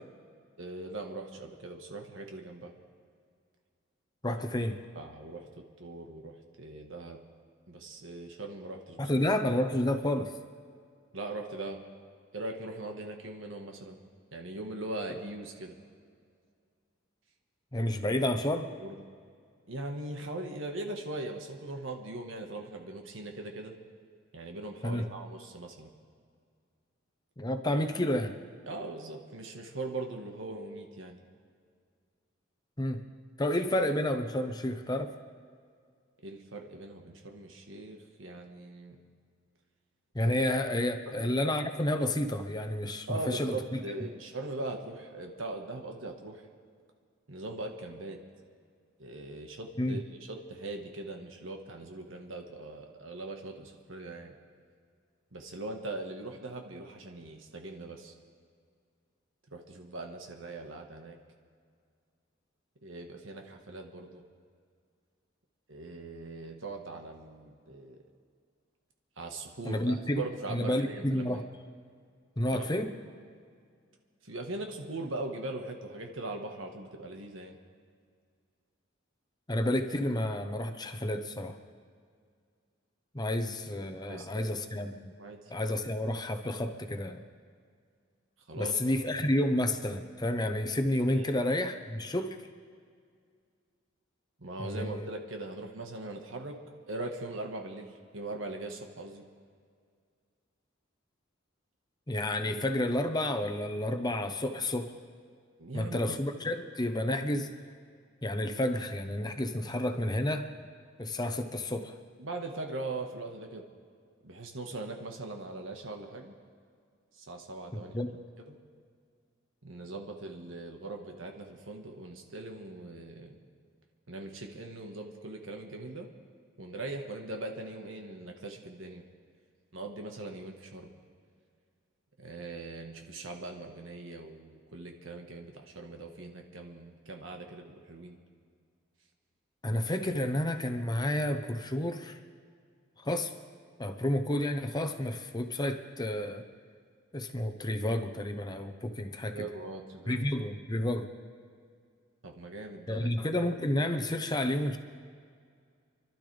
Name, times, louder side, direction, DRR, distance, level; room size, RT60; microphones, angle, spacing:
voice 1, 0.6-2.7 4.2-4.4 4.9-7.2 7.7-9.0 11.1-11.8 12.3-14.0 14.3-15.8 18.8-19.0 19.7-23.7 24.3-25.9 28.7-31.2 36.2-39.0 41.1-41.3 43.1-46.5 47.3-48.2 49.0-54.4 55.3-58.1 59.5-61.2 62.8-64.2 65.7-68.0 69.2-71.4 72.5-72.7 74.2-77.6 84.1-84.6 85.2-85.4 88.5-88.8 91.1-91.3 94.4-96.6 96.9-99.2 105.6-106.2 112.2-113.7 114.2-116.3 117.1-117.9 118.5-118.6 119.6-123.4 124.1-126.1 126.6-129.0 129.7-130.9 132.2-138.2 149.3-150.2 152.2-153.1, right 2 dB, 80° right, 3 dB, 1.6 m, -40 dB
voice 2, 4.2-4.8 9.0-10.3 17.7-18.7 24.8-25.1 27.4-28.3 32.8-33.0 33.4-35.1 40.1-43.8 49.8-50.0 69.6-70.2 70.5-71.4 72.4-72.9 79.5-81.6 83.1-85.1 85.5-87.2 88.6-92.4 94.6-95.1 102.1-104.9 105.7-107.5 108.2-110.5 111.0-111.9 117.7-118.2 139.6-142.2 143.0-143.3 143.8-146.4 147.1-149.5 150.1-151.1 152.9-154.8, left 1 dB, 20° left, 6 dB, 1.0 m, -30 dB
29.0 x 12.0 x 3.5 m, 2.1 s
head